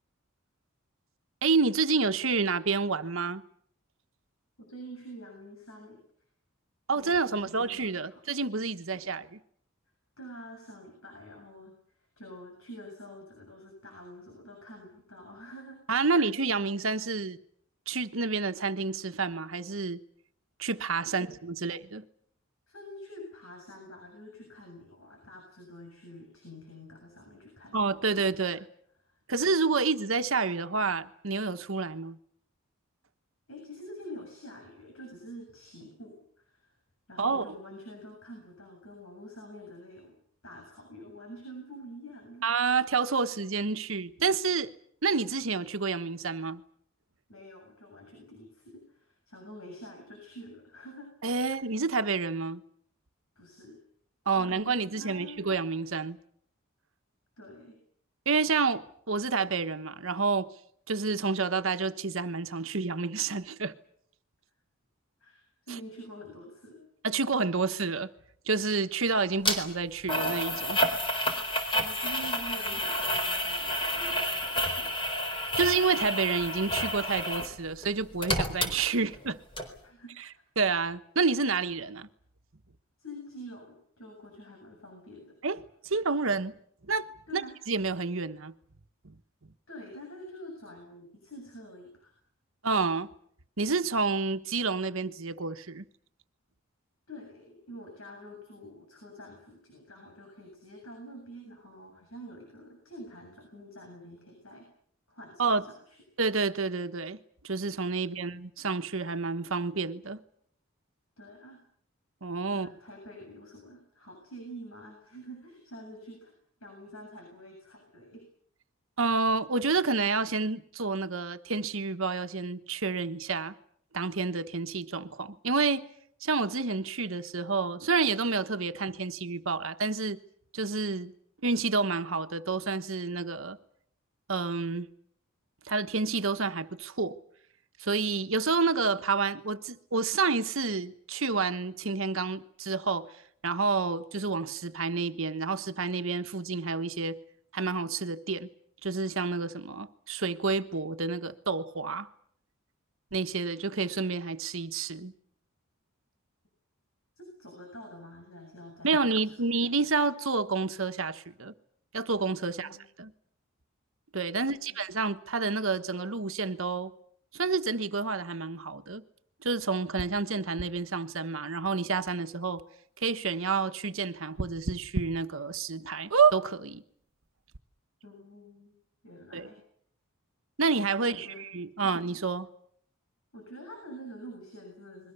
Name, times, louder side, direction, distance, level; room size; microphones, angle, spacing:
voice 1, 1.4-3.4 6.9-9.4 15.9-17.4 17.9-20.0 20.6-22.0 27.7-28.7 29.3-32.2 37.2-37.4 42.4-44.7 45.0-46.6 51.2-52.6 54.3-56.2 58.3-60.5 60.9-63.7 67.0-68.1 68.5-70.8 75.6-79.4 80.6-82.1 85.4-85.6 85.8-86.5 86.8-87.1 87.3-87.4 87.7-88.5 89.0-89.1 92.6-93.1 93.6-95.8 105.4-105.6 106.2-107.2 107.4-110.2 112.2-112.7 119.0-123.5 123.9-125.9 126.2-130.2 130.5-131.1 131.4-133.6 134.3-134.9 135.6-137.1 137.8-143.1 143.4-147.2 147.5-148.5 148.8-152.1 153.1-155.1 158.8-161.5 161.9-163.1 164.1-166.9 167.3-169.0 169.4-172.6 173.0-176.8 179.3-179.5 180.6-182.5, right 4 dB, 70° right, 1.2 m, -29 dB
voice 2, 4.6-6.0 6.9-7.8 8.1-8.2 10.2-11.7 12.2-16.1 21.2-21.3 21.5-21.7 22.7-27.8 29.0-29.4 33.5-36.8 37.1-40.1 40.4-42.5 47.3-51.1 51.4-51.6 53.4-53.8 54.4-55.5 57.4-57.8 65.2-66.8 71.7-74.9 79.8-80.4 83.0-85.3 87.3-87.5 89.7-92.2 97.1-104.7 105.1-106.0 108.2-108.3 111.2-111.6 112.5-116.3 116.6-118.2 157.2-158.9 159.2-159.6 162.5-162.9 164.4-164.8 178.0-178.7 179.0-179.6 181.0-181.5 181.8-181.9 183.3-185.1, equal, 75° left, 7.7 m, -47 dB
sound 1, 69.4-69.6 70.1-77.5 77.8-79.3 79.6-79.7, equal, 25° left, 4.1 m, -30 dB
sound 2, 170.0-170.1 170.6-170.7 171.6-171.7 172.1-172.2 172.6-172.7 174.3-175.0 175.5-175.6 176.1-176.4 177.2-177.3 177.5-177.6, right 6 dB, 90° right, 1.1 m, -23 dB
29.5 x 22.5 x 6.9 m
head